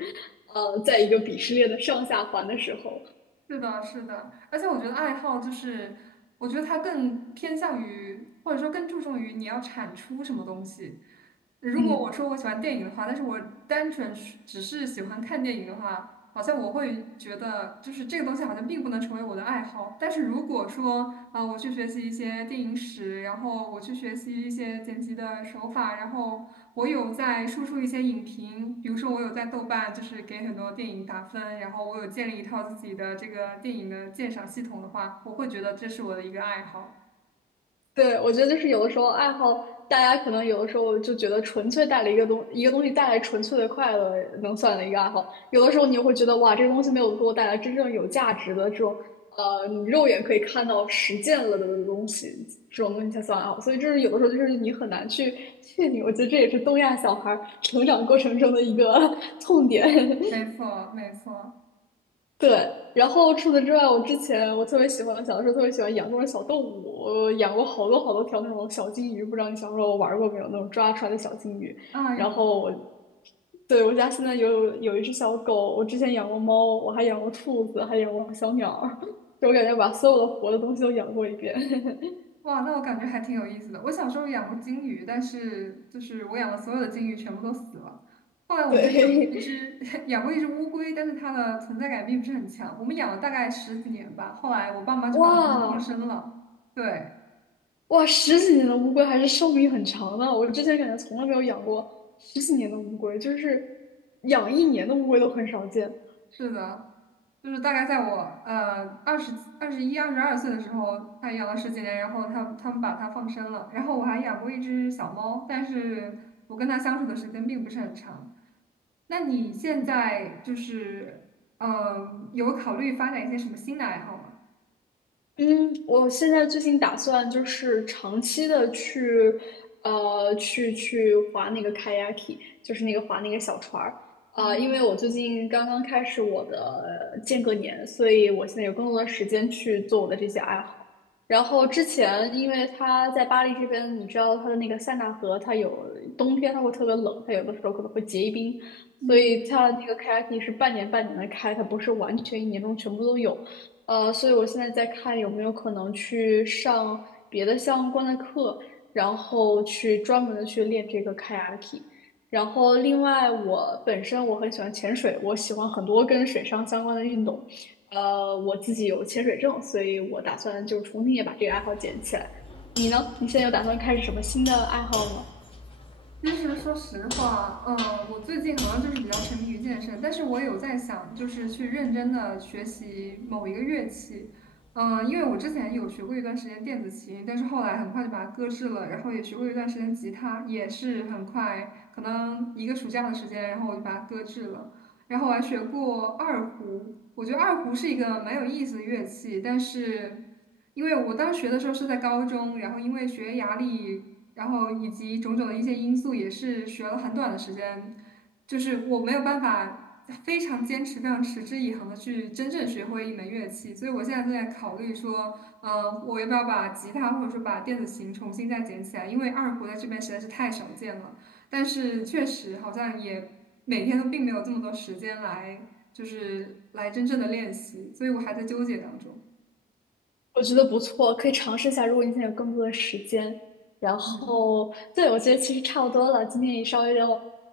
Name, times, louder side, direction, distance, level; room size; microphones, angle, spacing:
voice 1, 0.0-3.0 11.8-12.0 38.0-39.6 39.9-45.3 45.5-49.0 49.3-52.4 52.7-55.5 55.8-60.4 62.4-62.7 63.0-72.8 73.7-79.1 79.4-82.1 88.7-89.6 95.1-95.8 97.9-101.8 102.2-103.6 104.2-105.9 125.4-133.9 134.3-140.7 141.3-148.8 149.1-157.0 157.3-158.6 158.9-161.8 162.3-172.3 172.8-175.2 230.3-233.3 233.8-237.2, left 5 dB, 65° left, 0.6 m, -23 dB
voice 2, 3.5-6.0 6.4-11.0 11.6-16.1 16.3-26.4 26.8-36.9 60.3-61.5 71.9-72.4 82.4-88.0 88.5-96.3 96.8-97.1 106.3-106.8 107.4-116.2 116.5-118.3 119.1-121.2 121.6-124.4 134.4-134.8 149.0-149.3 176.2-184.3 184.8-194.7 195.1-200.2 200.8-204.1 204.4-208.0 208.5-209.8 210.1-223.3 223.7-225.7 226.0-229.2 234.0-234.4, right 5 dB, 65° right, 0.6 m, -30 dB
sound 1, 171.5-180.7 181.2-186.0, left 2 dB, 35° left, 1.0 m, -38 dB
25.5 x 8.6 x 2.8 m
cardioid pair, 60°, 17 cm